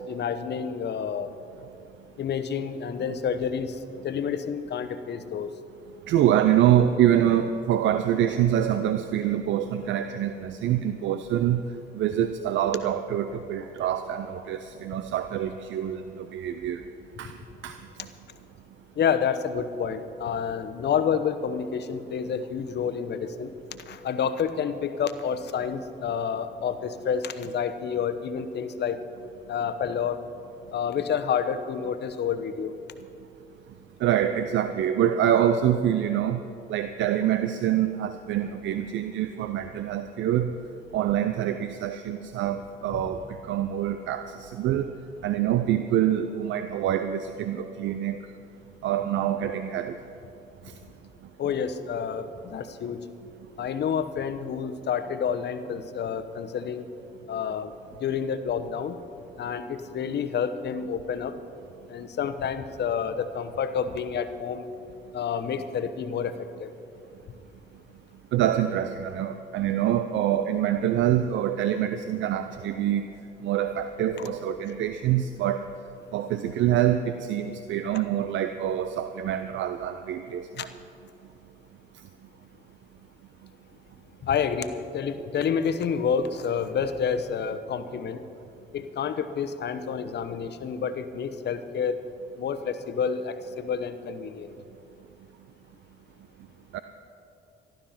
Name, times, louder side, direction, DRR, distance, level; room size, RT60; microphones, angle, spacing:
voice 1, 0.1-1.3 2.2-5.5 17.2-17.3 19.0-23.5 23.9-29.0 29.5-30.2 30.7-32.7 42.9-43.0 51.4-53.1 53.6-56.9 57.3-57.7 58.0-59.0 59.4-61.3 61.9-64.7 65.1-66.7 77.9-78.0 80.6-80.7 84.2-88.2 88.7-92.0 92.4-94.5, left 7 dB, 60° left, 10 dB, 0.9 m, -29 dB
voice 2, 6.1-11.6 11.9-16.8 17.2-17.3 17.6-17.8 34.0-36.4 36.7-40.5 40.9-45.0 45.2-48.2 48.8-50.0 68.3-73.1 73.4-75.7 76.1-80.7 96.7-96.8, right 10 dB, 75° right, 10 dB, 0.6 m, -25 dB
14.5 x 12.0 x 5.8 m, 2.6 s
supercardioid pair, 70°, 19 cm